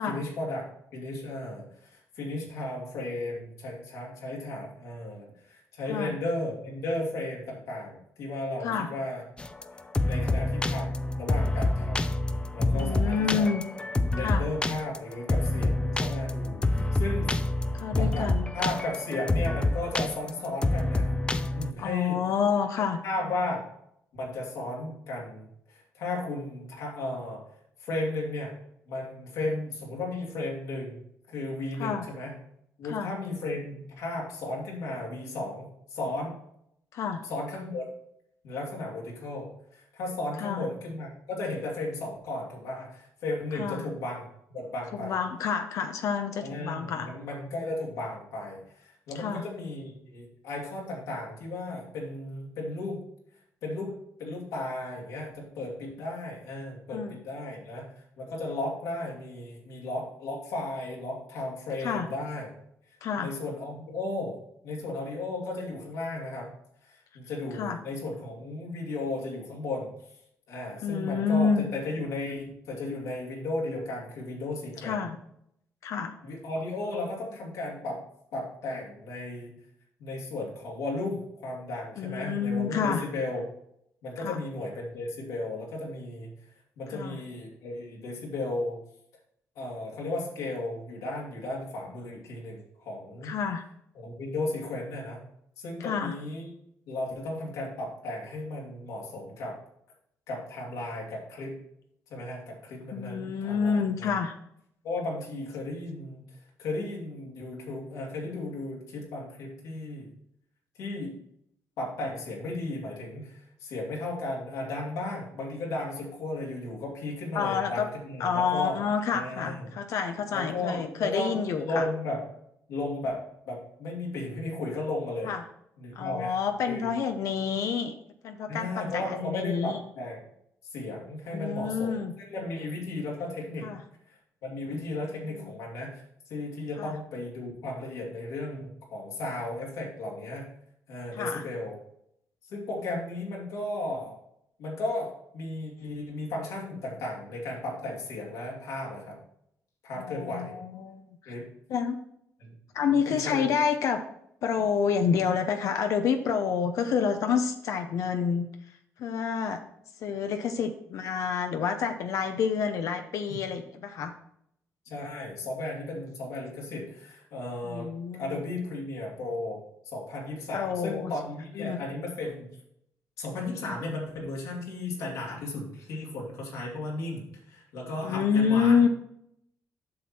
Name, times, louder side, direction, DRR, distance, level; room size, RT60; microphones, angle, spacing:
voice 1, 0.1-9.2 9.7-12.0 12.5-13.5 14.1-17.6 17.9-21.1 21.5-22.2 23.0-23.6 24.1-27.4 27.8-28.5 28.9-31.0 31.3-32.4 32.8-36.4 37.2-37.9 38.4-45.2 46.4-53.0 53.6-53.9 54.2-62.6 63.2-64.4 64.6-66.5 66.8-70.0 70.5-75.1 76.2-78.0 78.3-79.5 80.0-83.4 84.0-86.3 86.8-88.8 89.5-93.3 93.9-95.2 95.6-96.5 96.9-99.6 100.3-101.6 102.1-104.1 104.8-110.1 110.8-111.2 111.8-118.8 119.1-119.7 120.2-122.3 122.7-125.3 125.8-126.4 126.7-126.9 128.5-130.2 130.6-133.7 134.1-136.0 136.3-140.4 140.9-141.8 142.4-144.2 144.6-149.2 149.8-150.5 151.2-151.5 152.4-152.5 152.9-153.5 163.3-163.4 164.8-172.5 173.2-178.8, left 2 dB, 90° left, -2 dB, 2.6 m, -35 dB
sound 1, 9.4-21.7, left 2 dB, 20° left, 0.4 m, -27 dB
voice 2, 12.7-13.6 14.2-14.5 17.7-18.8 21.8-23.0 31.8-32.0 32.9-33.1 36.9-37.2 40.4-40.7 43.6-43.8 45.0-47.1 49.1-49.4 56.9-57.2 61.8-62.1 63.0-63.3 67.6-67.8 70.8-71.7 74.8-75.2 75.8-76.1 82.0-83.0 84.2-84.4 86.9-87.2 93.2-93.6 95.8-96.1 102.9-104.4 117.3-117.9 118.2-121.8 125.2-125.4 125.9-127.9 128.2-129.8 131.3-132.1 133.6-133.8 135.3-135.5 136.8-136.9 141.1-141.4 149.9-151.3 151.7-152.0 152.7-154.0 154.4-158.5 159.0-159.6 160.0-164.1 167.6-168.4 170.5-171.1 171.6-171.8 178.0-178.9, left 6 dB, 75° left, 6 dB, 0.7 m, -28 dB
7.6 x 6.0 x 4.3 m, 0.74 s
cardioid pair, 105°, 6 cm